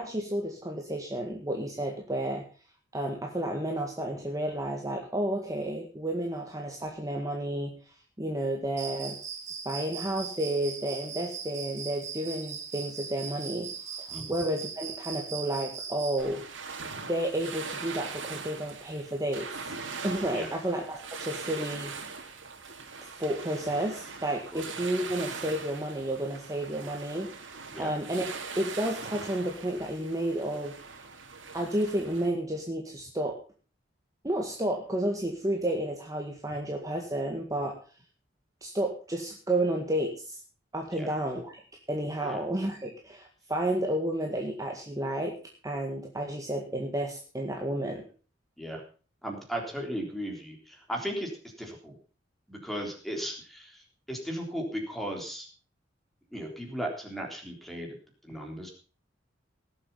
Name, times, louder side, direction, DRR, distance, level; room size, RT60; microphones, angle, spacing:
voice 1, 0.0-2.4 2.9-9.2 9.7-16.4 17.1-19.7 20.0-21.9 23.0-28.3 28.6-30.8 31.5-33.4 34.2-37.8 38.6-40.4 40.7-41.6 41.9-45.3 45.6-48.0, right 1 dB, 20° right, 1 dB, 1.8 m, -31 dB
Cricket, 8.8-16.2, right 6 dB, 40° right, 2.3 m, -39 dB
sound 1, 16.2-32.3, right 5 dB, 80° right, 2.5 m, -41 dB
voice 2, 49.2-51.3 51.6-51.9 52.5-55.5 56.3-58.0 58.2-58.7, equal, ahead, 1 dB, 3.8 m, -36 dB
18.5 x 7.6 x 5.6 m, 0.38 s
head